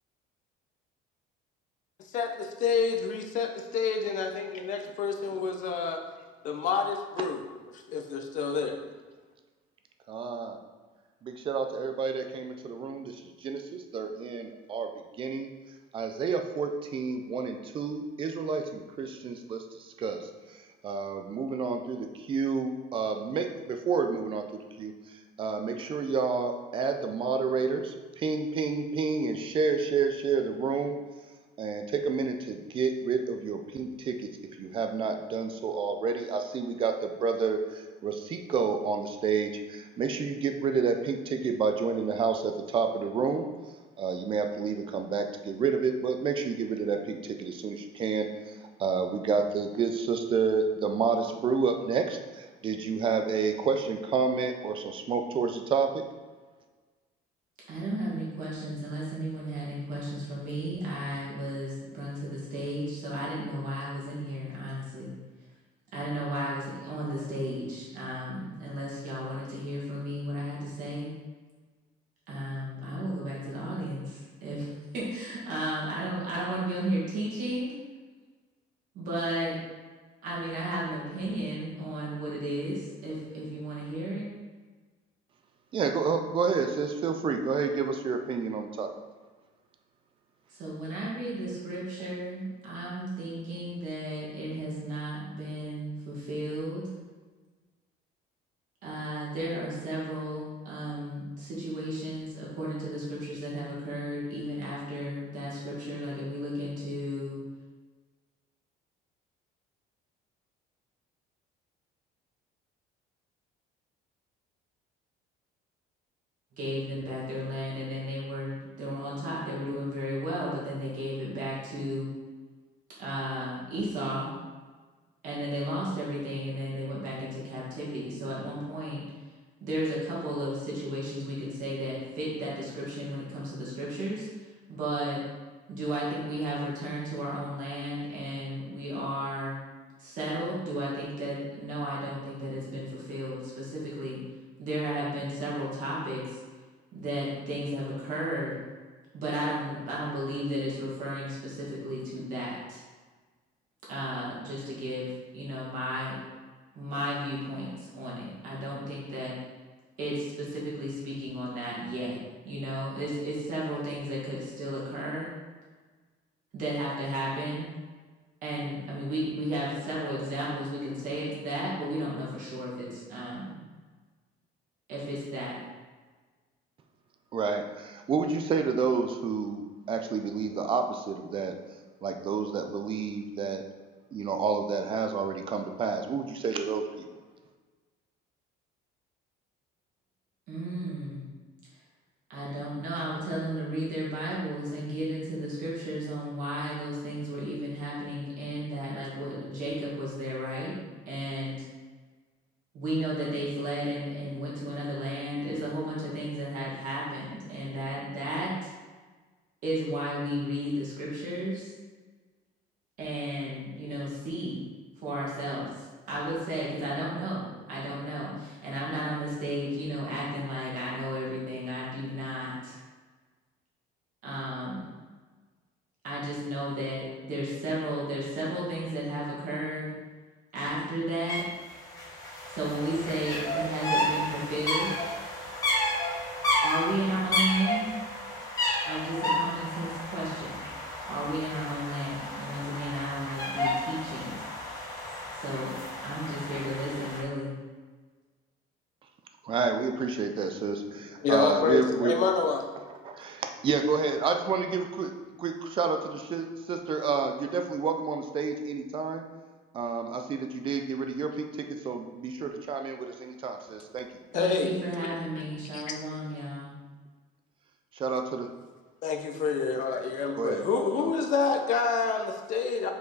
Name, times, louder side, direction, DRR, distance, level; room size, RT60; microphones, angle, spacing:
voice 1, 2.1-6.0 6.4-7.4 7.9-8.8 250.9-252.7 264.3-264.7 265.0-265.5 265.7-265.9 269.0-272.9, left 5 dB, 50° left, 5 dB, 0.7 m, -28 dB
voice 2, 10.1-10.6 11.2-14.9 15.2-15.5 15.9-20.6 20.8-24.4 24.8-24.9 25.4-31.0 31.6-34.3 34.6-43.5 44.0-56.0 85.7-88.9 177.3-181.5 182.0-183.6 184.1-187.1 249.4-252.1 252.9-255.1 255.4-259.2 259.7-264.1 267.9-268.5 270.4-271.1, right 5 dB, 30° right, 6 dB, 0.4 m, -30 dB
voice 3, 57.7-65.1 65.9-71.1 72.3-77.7 78.9-79.5 80.2-84.3 90.5-97.0 98.8-107.4 116.6-122.1 123.0-124.3 125.2-129.0 129.6-135.2 135.7-139.6 140.0-144.2 144.6-146.4 146.9-148.6 149.1-152.8 153.9-155.1 155.3-156.2 156.8-159.3 160.0-162.2 162.4-165.3 166.5-167.7 168.4-173.7 174.9-175.5 190.5-191.3 192.3-200.8 201.1-201.7 202.7-208.7 209.6-211.7 213.0-214.6 215.0-222.8 224.2-224.9 226.0-229.9 230.5-231.4 232.5-234.9 236.6-237.9 238.8-240.6 241.0-244.4 245.3-245.7 246.0-247.5 264.3-266.8, equal, 50° right, -6 dB, 1.8 m, -34 dB
sound 1, 231.3-231.4 231.7-247.2, left 1 dB, 20° left, 1.2 m, -32 dB
5.0 x 4.9 x 4.0 m, 1.4 s
cardioid pair, 175°, 17 cm